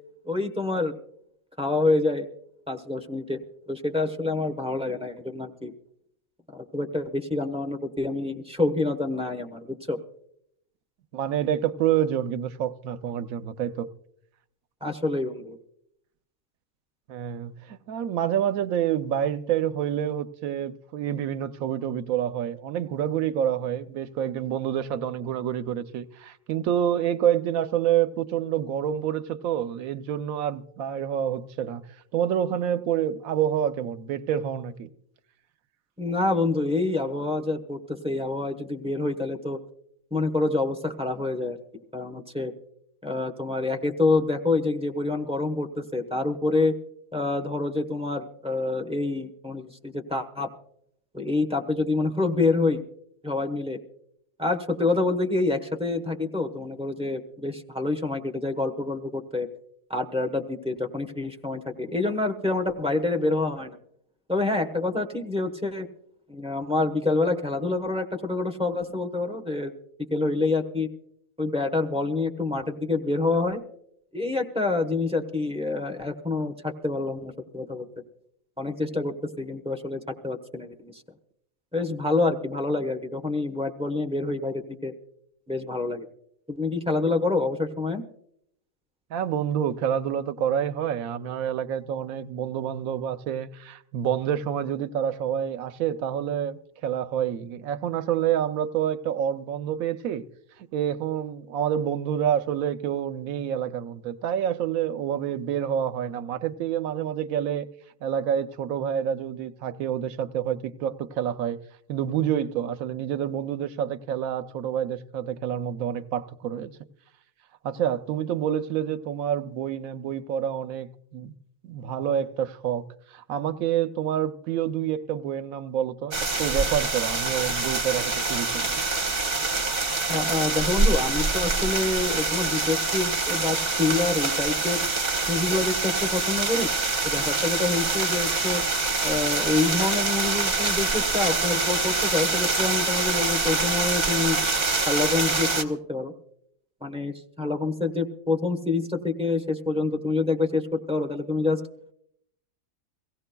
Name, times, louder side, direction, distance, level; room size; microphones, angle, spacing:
voice 1, 0.2-0.9 1.6-2.3 2.7-3.4 3.7-5.7 6.5-10.0 14.8-15.6 36.0-39.6 40.1-41.6 41.9-42.5 43.0-46.7 47.1-50.5 51.1-52.8 53.2-53.8 54.4-59.5 59.9-63.8 64.3-65.9 66.3-69.7 70.1-70.9 71.4-73.6 74.1-77.9 78.6-81.0 81.7-84.9 85.5-86.1 86.5-88.0 130.1-134.9 135.3-136.7 137.0-138.6 139.0-144.4 144.9-146.1 146.8-151.6, left 3 dB, 5° right, 0.9 m, -27 dB
voice 2, 11.1-13.9 17.1-31.8 32.1-34.9 89.1-100.3 100.6-107.7 108.0-111.6 111.9-116.7 117.6-121.3 121.6-128.8, right 9 dB, 75° right, 1.1 m, -28 dB
sound 1, 126.1-145.6, right 3 dB, 35° right, 1.4 m, -25 dB
24.0 x 16.5 x 2.2 m
omnidirectional pair, 1.5 m